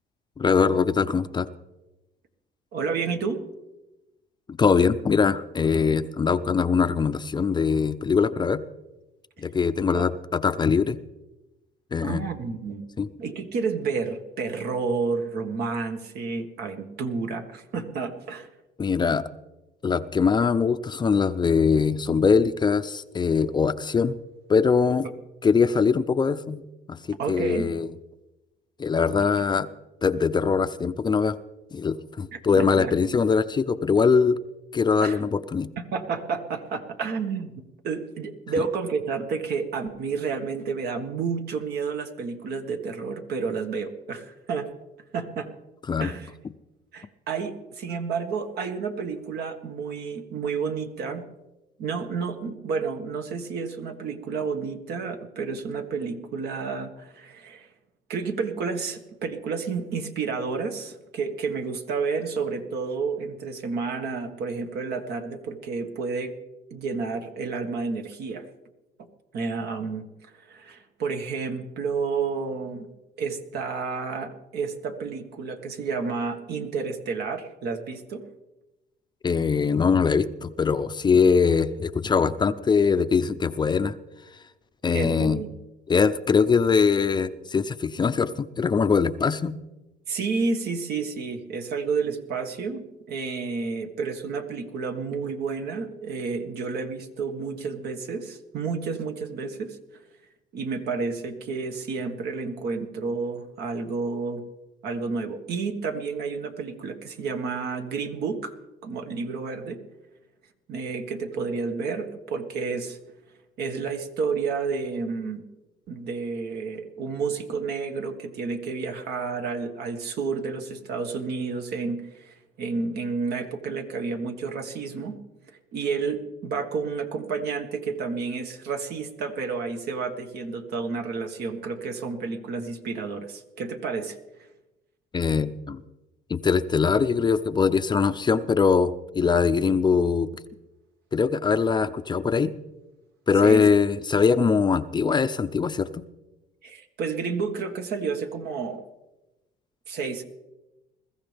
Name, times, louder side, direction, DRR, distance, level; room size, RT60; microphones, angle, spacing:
voice 1, 0.4-1.5 4.5-8.6 9.4-11.0 11.9-12.2 13.0-13.1 18.8-19.2 19.8-24.1 24.5-25.1 25.4-26.6 26.9-27.9 28.8-29.7 30.0-31.4 31.7-34.4 34.7-35.7 45.9-46.1 79.2-83.9 84.8-85.4 85.9-89.5 135.1-135.8 136.3-140.3 141.1-142.5 143.3-146.0, left 5 dB, 25° left, 12 dB, 0.5 m, -22 dB
voice 2, 2.7-3.4 9.9-10.1 12.0-12.8 13.2-18.5 27.2-27.7 29.2-29.6 32.3-32.9 35.0-35.2 35.8-44.7 45.1-45.5 46.0-46.3 46.9-51.2 51.8-57.7 58.1-66.3 66.7-68.4 69.0-69.1 69.3-72.9 73.2-78.2 84.9-85.5 90.1-99.8 100.5-104.4 104.8-108.5 108.8-109.8 110.7-113.0 113.6-115.4 115.9-125.2 125.5-134.2 143.4-143.6 146.6-148.8 149.9-150.2, right 5 dB, 70° right, 5 dB, 1.6 m, -30 dB
21.5 x 14.5 x 3.5 m, 1.0 s
cardioid pair, 110°, 17 cm